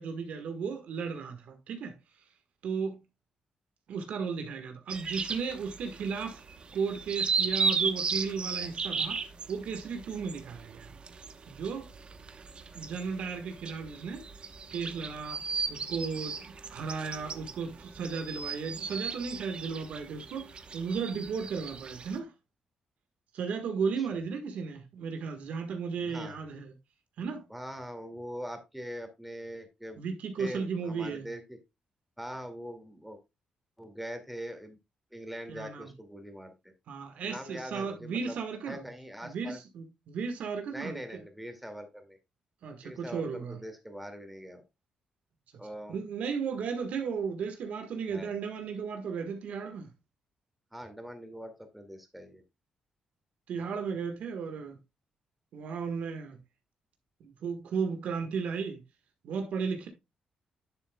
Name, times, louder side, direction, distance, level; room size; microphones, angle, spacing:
voice 1, 0.0-2.0 2.6-3.0 3.9-6.4 6.7-10.9 11.5-11.9 12.7-14.2 14.7-22.3 23.3-26.7 27.2-27.4 30.0-31.3 35.5-35.9 36.9-38.8 39.2-41.2 42.6-43.6 45.9-49.9 53.5-54.8 55.5-56.4 57.2-58.8 59.2-59.9, right 5 dB, 75° right, 1.5 m, -35 dB
sound 1, 4.9-22.2, right 5 dB, 45° right, 1.0 m, -36 dB
voice 2, 26.0-26.4 27.5-30.0 30.4-31.6 32.2-33.2 33.8-34.8 35.1-36.5 37.2-38.4 38.7-39.6 40.7-42.2 42.8-44.6 45.6-46.0 48.1-48.3 50.7-52.4, equal, 5° right, 2.3 m, -42 dB
10.5 x 7.1 x 2.3 m
cardioid pair, 75°, 2 cm